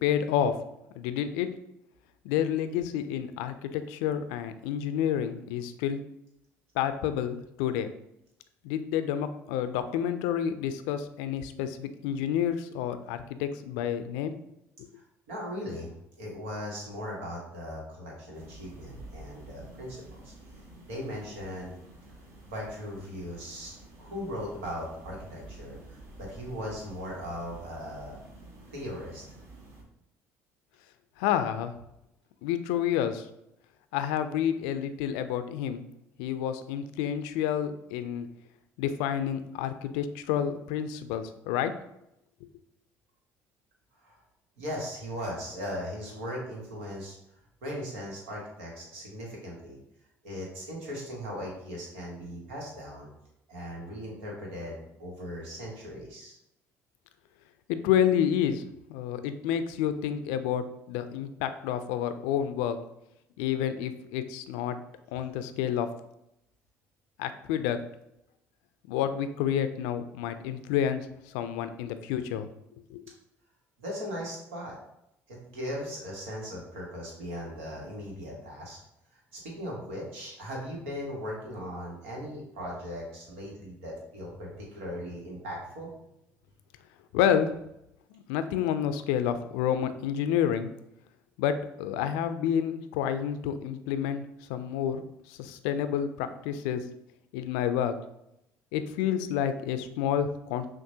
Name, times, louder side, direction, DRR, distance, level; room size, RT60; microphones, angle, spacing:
voice 1, 0.0-0.6 1.0-1.5 2.2-6.0 6.7-7.9 8.6-14.3 31.2-31.7 32.4-33.3 33.9-35.8 36.2-38.3 38.8-41.7 57.7-58.6 58.9-62.8 63.4-64.8 65.1-65.9 67.2-67.8 68.9-72.5 72.9-73.0 87.1-87.5 88.1-90.7 91.4-94.2 94.5-96.8 97.3-98.0 98.7-100.7, left 9 dB, 80° left, 10 dB, 0.4 m, -29 dB
voice 2, 15.3-20.3 20.9-21.7 22.4-28.2 28.7-29.2 44.0-44.2 44.6-47.1 47.6-49.8 50.2-53.1 53.5-56.3 73.8-74.7 75.3-78.8 79.3-85.9, equal, 90° right, -2 dB, 1.3 m, -38 dB
sound 1, 18.3-29.8, right 2 dB, 50° right, 1.2 m, -49 dB
5.9 x 2.5 x 2.7 m, 0.82 s
hypercardioid pair, 65°, 7 cm